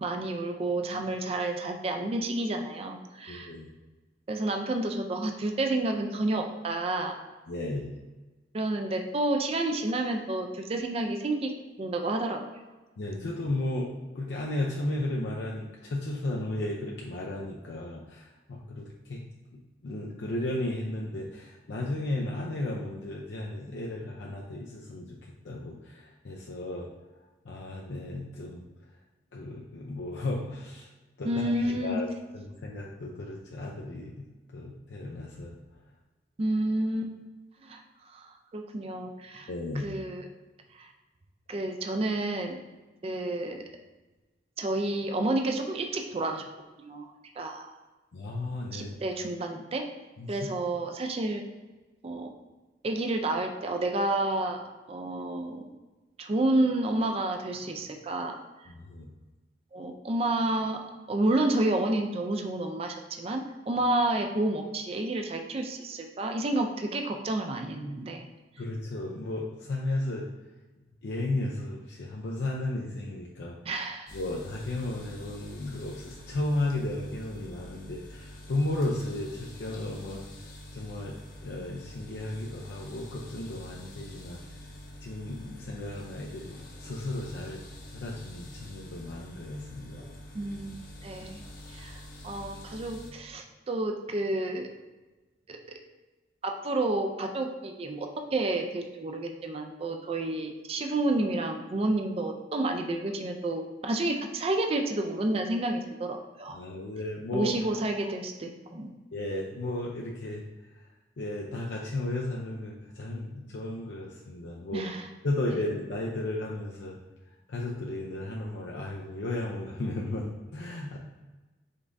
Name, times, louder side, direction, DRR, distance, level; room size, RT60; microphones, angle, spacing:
voice 1, 0.0-3.5 4.3-7.2 8.5-11.5 11.8-12.4 31.2-32.0 36.4-37.1 37.6-37.8 38.1-39.5 39.7-40.3 40.7-40.9 41.5-42.5 43.0-43.6 44.6-46.5 46.8-47.1 47.4-47.7 48.7-49.9 50.3-51.4 52.0-52.3 52.8-54.6 54.9-55.7 56.2-58.4 59.7-60.8 61.1-68.3 73.7-74.1 90.3-91.4 91.7-94.7 95.5-95.6 96.4-106.6 107.3-108.9 114.7-115.1 115.5-115.6, right 2 dB, 35° right, 4 dB, 0.4 m, -30 dB
voice 2, 3.3-3.7 7.5-7.9 13.0-19.2 19.8-25.2 25.4-26.9 27.4-28.6 29.3-30.9 31.2-32.1 32.3-34.2 34.5-35.5 39.5-39.9 48.1-48.9 50.2-50.4 58.7-59.1 68.6-70.3 71.0-73.6 74.1-80.3 80.7-81.1 81.4-84.4 85.0-87.6 87.9-90.0 106.5-107.7 109.1-110.4 111.2-114.9 115.2-117.0 117.5-121.0, left 2 dB, 75° left, -2 dB, 0.5 m, -34 dB
sound 1, 74.1-93.1, left 1 dB, 50° left, 0.8 m, -46 dB
5.3 x 3.5 x 2.6 m, 1.2 s
head